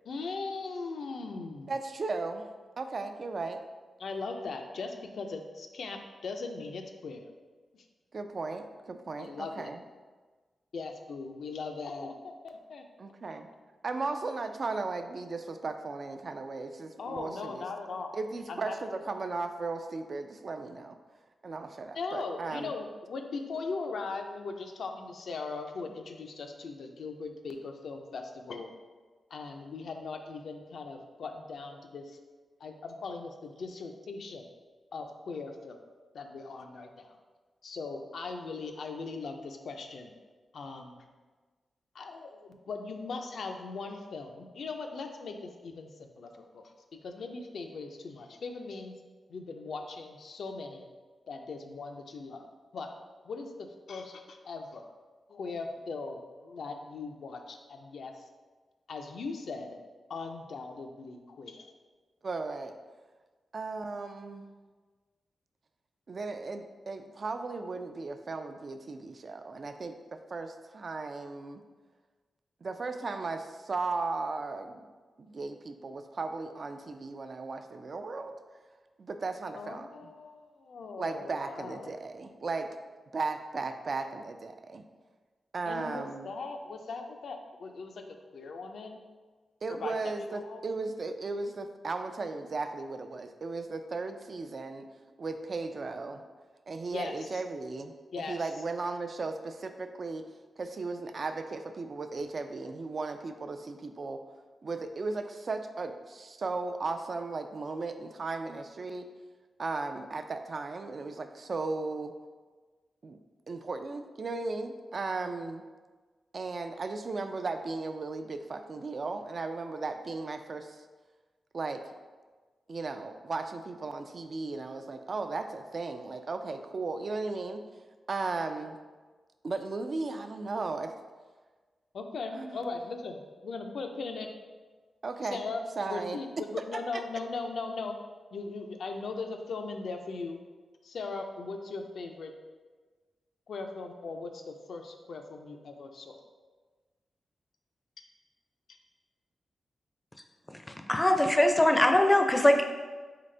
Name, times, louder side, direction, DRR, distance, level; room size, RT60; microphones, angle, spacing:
voice 1, 0.0-1.7 4.0-7.3 9.2-9.7 10.7-12.9 17.0-18.2 18.5-19.0 21.9-28.7 29.3-32.2 32.6-34.5 34.9-35.8 36.1-37.2 37.6-40.1 40.5-41.1 41.9-49.0 49.3-50.9 51.3-52.5 52.7-52.9 53.2-54.8 55.3-58.2 58.9-59.8 60.1-61.7 79.5-82.0 85.7-88.0 88.3-89.0 89.7-90.6 96.9-97.4 98.1-98.4 115.2-115.3 131.9-134.3 135.2-135.6 135.9-138.0 138.3-140.4 140.8-142.3 143.5-146.2, left 4 dB, 80° left, 4 dB, 0.4 m, -39 dB
voice 2, 1.7-2.5 2.8-3.6 8.1-9.8 13.0-13.5 13.8-17.6 18.1-21.0 21.4-22.7 62.2-62.7 63.5-64.5 66.1-69.9 70.3-71.6 72.6-74.9 75.3-78.3 79.0-79.9 81.0-82.7 83.1-84.8 85.5-86.3 89.6-94.8 95.2-96.2 96.7-98.0 98.3-100.2 100.6-104.2 104.6-109.1 109.6-112.1 113.0-113.2 113.5-115.6 116.3-120.8 121.5-121.8 122.7-127.6 128.1-128.8 129.4-130.9 132.3-132.7 135.0-135.4 135.8-136.2 136.7-136.8, right 3 dB, 55° right, 7 dB, 0.3 m, -36 dB
voice 3, 150.5-152.7, left 1 dB, 20° left, 5 dB, 0.4 m, -22 dB
3.9 x 3.5 x 3.2 m, 1.4 s
cardioid pair, 65°, 0 cm